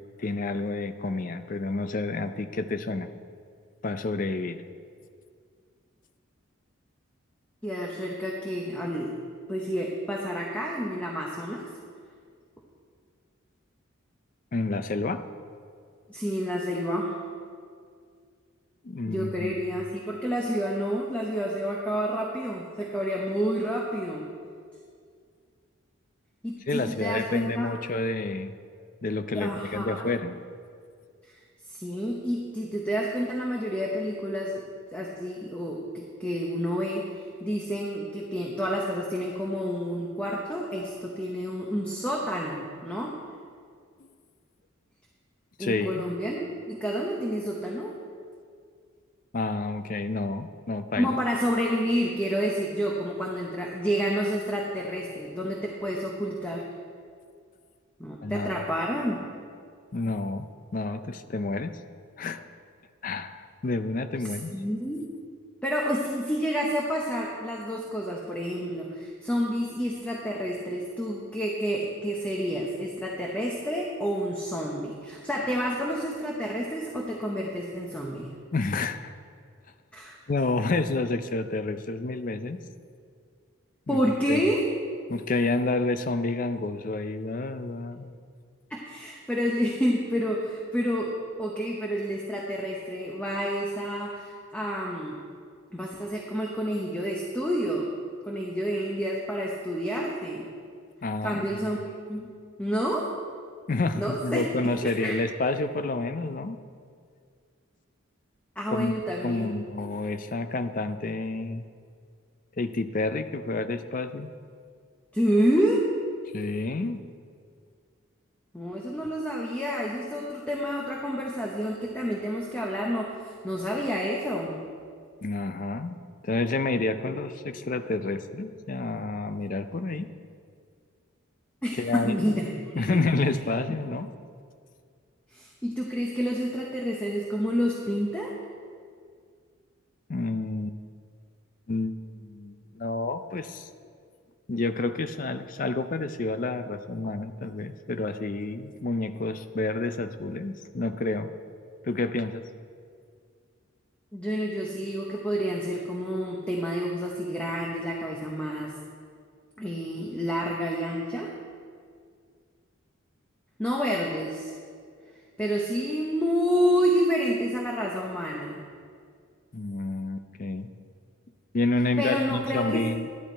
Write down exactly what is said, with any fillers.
tiene algo de comida, pero no sé a ti qué te suena para sobrevivir. Queda cerca que al, pues sí, pasar acá en el Amazonas, ¿En la selva? sí, en la selva. Yo Mm, creería así, porque la ciudad no, la ciudad se va a acabar rápido, se acabaría muy rápido. Y Sí, la si te ciudad das depende mucho cuenta, de, de lo que le traigan de ajá, afuera. sí, y si tú te das cuenta en la mayoría de películas así, o que, que uno ve, dicen que tien- todas las casas tienen como un cuarto, esto tiene un, un sótano, ¿no? En Sí. Colombia, y cada uno tiene sótano. Ah, ok, no, no, Como paila. para sobrevivir, quiero decir yo, como cuando entra, llegan los extraterrestres, ¿dónde te puedes ocultar? No, te Ah, atraparon. no, no, pues te mueres. De una te mueres. Sí. Pero pues, si, si llegase a pasar las dos cosas, por ejemplo, zombies y extraterrestres, ¿tú qué, qué, qué serías? ¿Extraterrestre o un zombie? O sea, ¿te vas con los extraterrestres o te conviertes en zombie? No, es los extraterrestres mil veces. ¿Por Porque, qué? porque ahí andar de zombie gangoso ahí, bla, bla. Pero, el- pero, pero, ok, pero el extraterrestre va a esa, am, vas a ser como el conejillo de estudio, conejillo de indias para estudiarte. Ah, Cambio el son, ¿no? No pero conocería el sé. espacio por lo menos, ¿no? Ah, bueno, Como, también. como esa cantante Katy Perry que fue al espacio. ¿Sí? Sí. No, eso no lo sabía. Eso es otro tema, otra conversación que también tenemos que hablar. No, no sabía eso. Ajá. Entonces se me iría con los extraterrestres a mirar por ahí. ¿Qué hay Mira. en el espacio, no? ¿Y tú crees que los extraterrestres es como los pintan? Mm, mm, no, pues yo creo que es, al- es algo parecido a la raza humana, tal vez, pero así muñecos verdes, azules, no creo. ¿Tú qué piensas? Yo, no- yo sí digo que podrían ser como un tema de ojos así grandes, la cabeza más eh, larga y ancha. No verdes, pero sí muy diferentes a la raza humana. Mm, ok. Y en una Pero no invasión creo que es, zombie.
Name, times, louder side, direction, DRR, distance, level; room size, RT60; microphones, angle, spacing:
voice 1, 0.2-3.1 3.8-4.6 14.5-15.3 18.8-19.6 26.7-28.5 29.0-30.4 45.6-46.1 49.3-51.1 58.2-58.5 59.9-60.5 60.7-61.8 62.2-62.4 63.0-64.5 78.5-79.1 80.3-82.6 83.9-84.0 84.3-84.4 85.1-88.1 101.0-101.6 103.7-106.6 108.7-108.9 109.2-111.7 112.6-114.3 116.3-117.0 125.2-126.0 126.2-130.1 131.7-132.3 132.7-134.1 140.1-140.8 141.7-143.7 144.5-151.3 151.8-152.4 169.5-170.7 171.5-173.1, left 3 dB, 40° left, 10 dB, 0.4 m, -29 dB
voice 2, 7.6-9.1 9.5-11.7 16.1-17.1 19.1-24.3 26.4-27.7 29.3-30.1 31.3-31.4 31.7-34.6 34.9-37.0 37.4-43.2 45.6-46.4 46.7-48.0 51.0-56.7 58.0-59.2 64.5-65.1 65.6-78.3 79.9-80.2 83.9-84.6 88.7-95.2 95.7-97.9 98.2-100.5 101.2-101.8 102.1-102.3 102.6-103.1 104.0-104.4 104.8-105.1 108.6-109.5 115.1-115.9 118.5-124.6 127.0-127.2 131.6-133.0 135.3-138.3 154.1-158.8 159.6-161.3 163.6-164.5 165.4-168.6 172.0-172.9, equal, 5° left, -2 dB, 0.8 m, -29 dB
11.5 x 11.0 x 4.5 m, 2.2 s
head